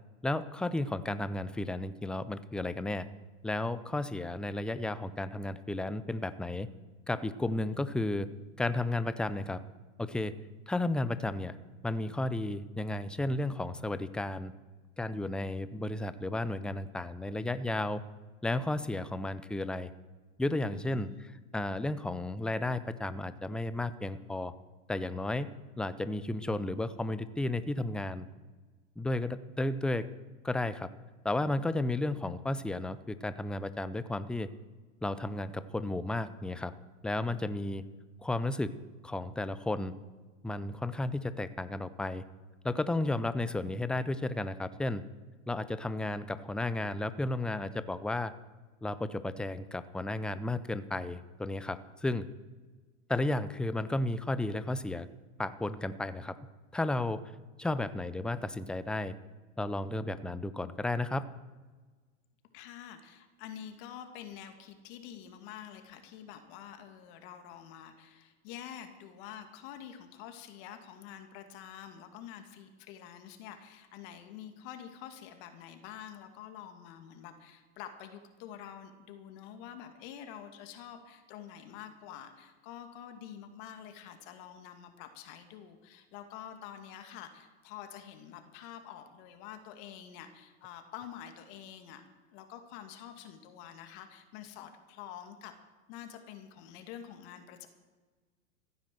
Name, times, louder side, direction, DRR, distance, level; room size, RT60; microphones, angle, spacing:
voice 1, 0.2-3.1 3.4-6.7 7.1-8.3 8.6-9.6 10.0-10.3 10.7-11.6 11.8-14.5 15.0-18.0 18.4-19.9 20.4-24.5 24.9-25.5 25.8-28.3 29.0-30.1 30.4-30.9 31.2-34.5 35.0-36.7 37.0-37.8 38.2-38.7 39.0-39.9 40.4-42.2 42.6-45.0 45.5-48.3 48.8-52.3 53.1-55.1 55.4-56.4 56.7-57.2 57.6-59.1 59.6-61.2, left 2 dB, ahead, 13 dB, 0.4 m, -33 dB
voice 2, 20.7-21.2 62.5-92.0 92.3-95.5 95.9-97.7, left 9 dB, 55° left, 6 dB, 2.2 m, -47 dB
15.0 x 9.6 x 7.6 m, 1.3 s
hypercardioid pair, 120°, 38 cm